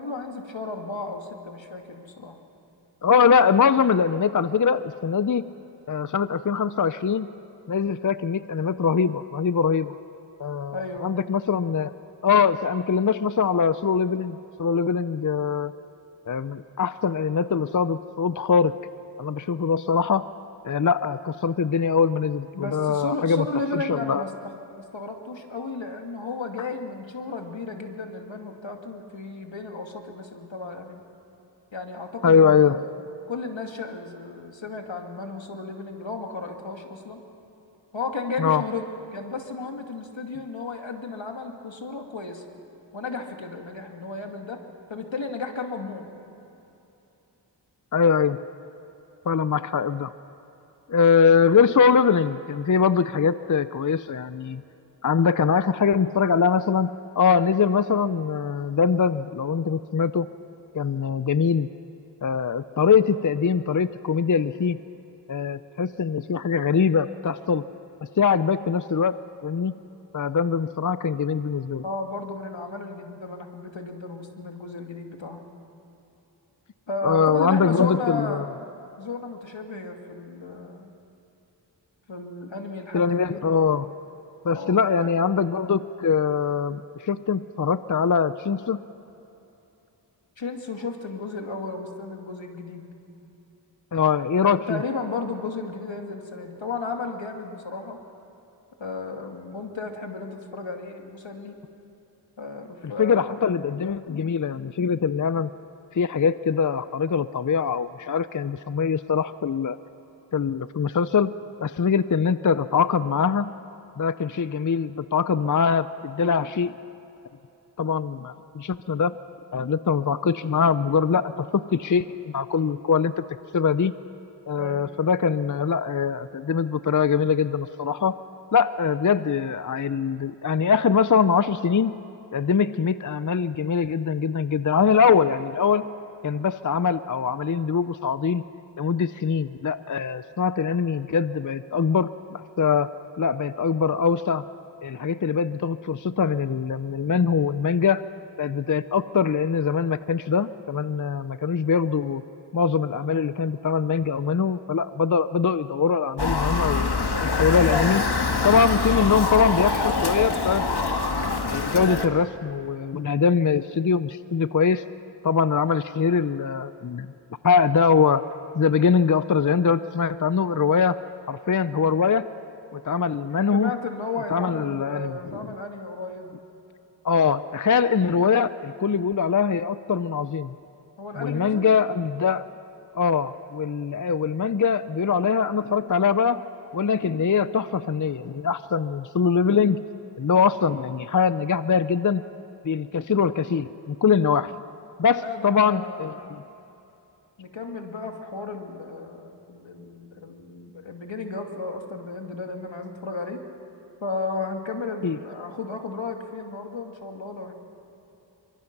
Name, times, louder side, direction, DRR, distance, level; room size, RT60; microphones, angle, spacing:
voice 1, 0.0-2.4 10.7-11.2 22.5-24.6 24.9-31.0 31.7-32.9 33.3-37.2 37.9-38.8 39.1-42.4 42.9-44.6 44.9-46.1 71.8-75.4 76.9-78.5 79.0-80.9 82.1-83.4 84.5-85.2 90.4-92.9 94.4-98.0 98.8-101.6 102.4-103.4 124.6-124.9 173.5-176.4 181.0-181.7 195.2-196.4 197.4-203.4 204.0-207.5, left 3 dB, 85° left, 3 dB, 2.4 m, -33 dB
voice 2, 3.0-5.5 5.9-7.3 7.7-9.9 10.4-11.9 12.2-15.7 16.3-18.8 19.2-20.2 20.6-23.5 23.7-24.2 32.2-32.8 38.4-38.6 47.9-48.4 49.3-50.1 50.9-54.6 55.0-60.3 60.7-61.7 62.2-64.8 65.3-67.7 68.2-69.2 69.4-69.7 70.1-71.8 77.0-78.5 82.9-83.9 84.4-88.8 93.9-94.8 102.8-105.5 105.9-109.8 110.3-111.3 111.6-113.5 114.0-116.8 117.8-119.1 119.5-122.1 122.3-123.2 123.5-123.9 124.5-128.2 128.5-131.9 132.3-135.9 136.2-138.4 138.8-142.9 143.2-144.4 144.8-148.0 148.4-152.2 152.5-156.9 157.2-158.0 158.4-161.0 161.5-164.8 165.2-167.1 167.4-168.2 168.5-171.0 171.3-172.3 172.7-173.7 174.3-175.5 177.0-180.6 181.2-182.5 182.9-186.4 186.7-189.8 190.2-192.2 192.6-194.5 195.0-196.1 205.0-205.2, left 6 dB, 45° left, 14 dB, 0.6 m, -22 dB
Motor vehicle (road) / Siren, 156.2-162.1, left 4 dB, 60° left, 1.7 m, -24 dB
27.5 x 24.0 x 6.0 m, 3.0 s
wide cardioid pair, 55°, 44 cm